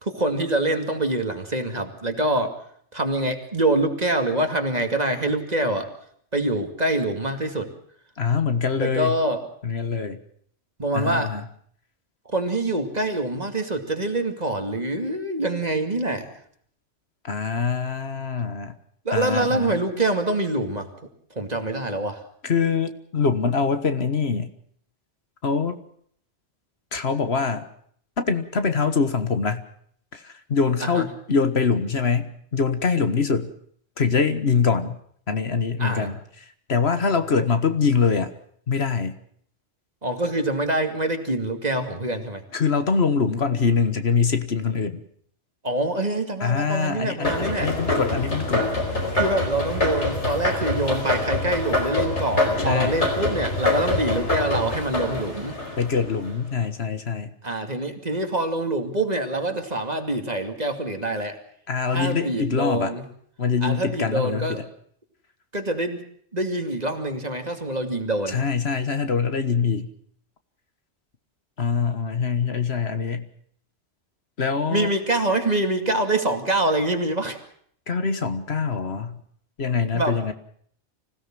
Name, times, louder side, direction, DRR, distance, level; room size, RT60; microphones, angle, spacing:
voice 1, 0.0-2.5 2.9-5.9 6.3-7.7 8.8-9.4 10.8-11.3 12.3-16.3 19.0-20.9 21.3-22.2 30.8-31.1 35.8-36.1 40.0-42.4 45.6-47.8 49.1-55.6 57.4-61.4 61.9-63.0 63.6-64.6 65.5-66.0 66.3-68.4 74.7-77.4 79.9-80.2, right 1 dB, 35° right, 6 dB, 2.6 m, -25 dB
voice 2, 8.2-9.2 9.6-10.2 10.9-11.4 17.2-18.8 19.1-19.7 22.4-24.5 25.4-25.8 26.9-27.7 28.2-29.6 30.1-33.5 34.0-35.0 35.3-36.2 36.7-38.3 38.7-39.1 42.5-45.0 46.4-48.7 52.7-53.0 55.8-57.3 61.7-62.9 63.4-64.5 68.3-69.9 71.6-73.3 74.4-74.9 77.9-79.2 79.6-80.3, left 5 dB, 65° left, 9 dB, 1.7 m, -24 dB
sound 1, 47.2-56.3, left 2 dB, 80° left, 5.1 m, -25 dB
25.5 x 16.5 x 7.5 m, 0.62 s
omnidirectional pair, 1.2 m